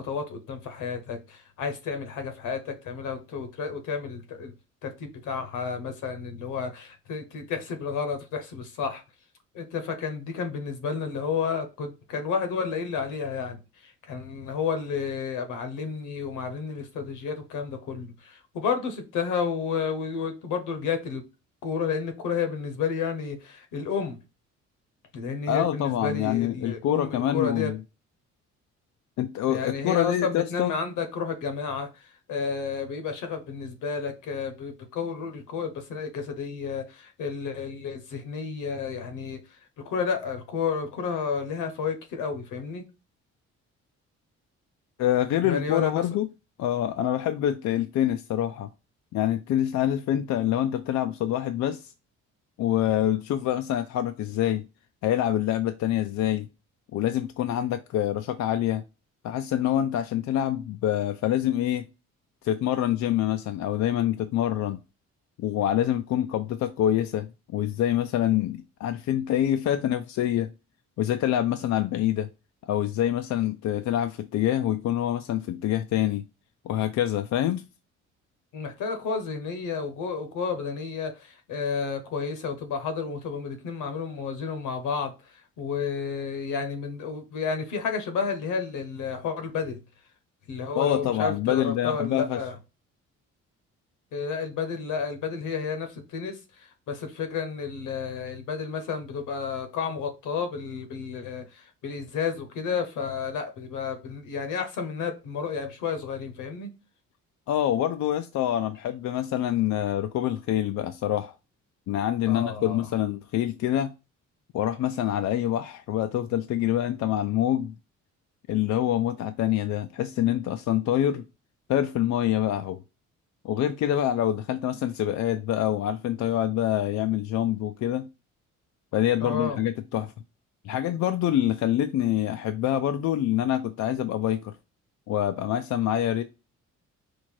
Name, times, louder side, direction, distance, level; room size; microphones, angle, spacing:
voice 1, 0.0-4.5 4.8-9.0 9.5-21.2 21.6-24.2 25.1-27.7 29.5-39.6 39.8-42.8 45.4-46.0 78.5-89.8 90.5-92.6 94.1-106.7 112.3-112.8 129.2-129.6, left 6 dB, 85° left, 1.1 m, -31 dB
voice 2, 25.5-27.8 29.2-30.7 45.0-46.3 46.6-48.7 49.1-51.9 52.6-54.7 55.0-56.5 56.9-58.8 59.2-61.9 62.4-64.8 65.4-70.5 71.0-72.3 72.7-76.3 76.6-77.6 90.8-92.4 107.5-111.3 111.9-113.9 114.5-117.7 118.5-121.2 121.7-122.8 123.4-128.0 128.9-130.1 130.6-134.5 135.1-136.2, left 11 dB, 65° left, 0.4 m, -26 dB
4.3 x 2.5 x 4.5 m
cardioid pair, 90°, 30 cm